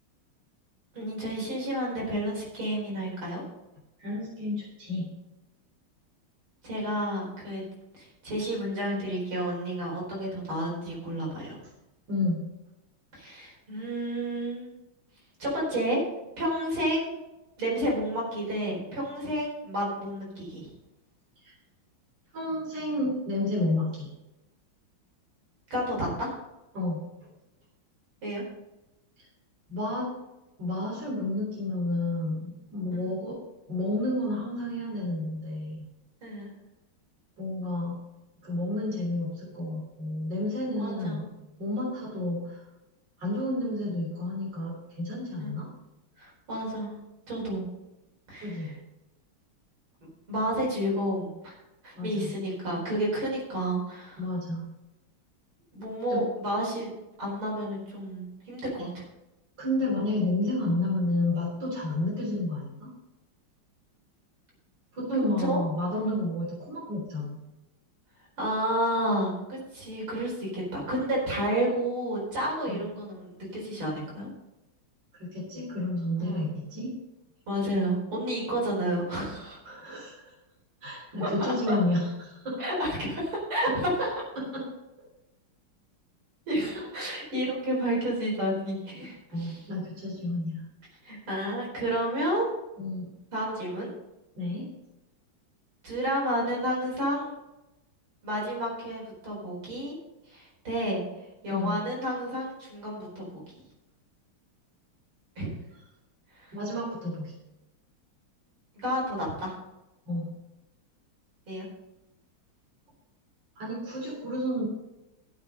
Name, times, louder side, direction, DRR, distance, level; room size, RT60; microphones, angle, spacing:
voice 1, 0.9-3.4 6.6-7.6 7.9-11.6 13.1-14.7 15.4-16.0 16.4-17.2 17.6-20.7 25.7-26.3 28.2-28.4 32.9-33.1 36.2-36.5 40.8-41.3 45.4-45.5 46.2-47.0 47.3-47.6 48.3-48.7 50.3-51.5 51.8-54.2 55.7-56.9 57.2-59.0 65.4-65.6 65.9-66.2 68.4-74.3 76.3-76.5 77.5-79.6 81.2-81.8 82.6-83.9 86.5-89.6 91.0-92.5 93.3-93.9 95.8-97.4 98.2-100.0 100.3-101.0 101.4-103.4 105.4-105.5 106.4-106.5 108.8-109.5 111.5-111.7, equal, 90° right, -4 dB, 5.5 m, -31 dB
voice 2, 4.0-5.1 12.1-12.4 13.8-13.9 21.4-21.6 22.3-24.1 26.7-27.0 29.2-29.3 29.7-30.1 30.6-33.4 33.7-35.9 37.4-38.0 38.4-41.3 41.6-42.6 43.2-45.7 48.4-48.8 52.0-52.3 54.2-54.7 56.1-56.2 59.6-62.9 64.9-67.4 72.7-72.9 75.1-77.0 79.7-80.3 80.8-82.6 83.7-84.7 86.7-86.9 89.3-90.6 92.8-93.1 94.4-94.7 101.5-101.8 106.5-107.3 110.1-110.3 113.6-114.7, left 1 dB, 60° right, -4 dB, 4.1 m, -31 dB
12.5 x 7.6 x 5.4 m, 0.95 s
omnidirectional pair, 2.3 m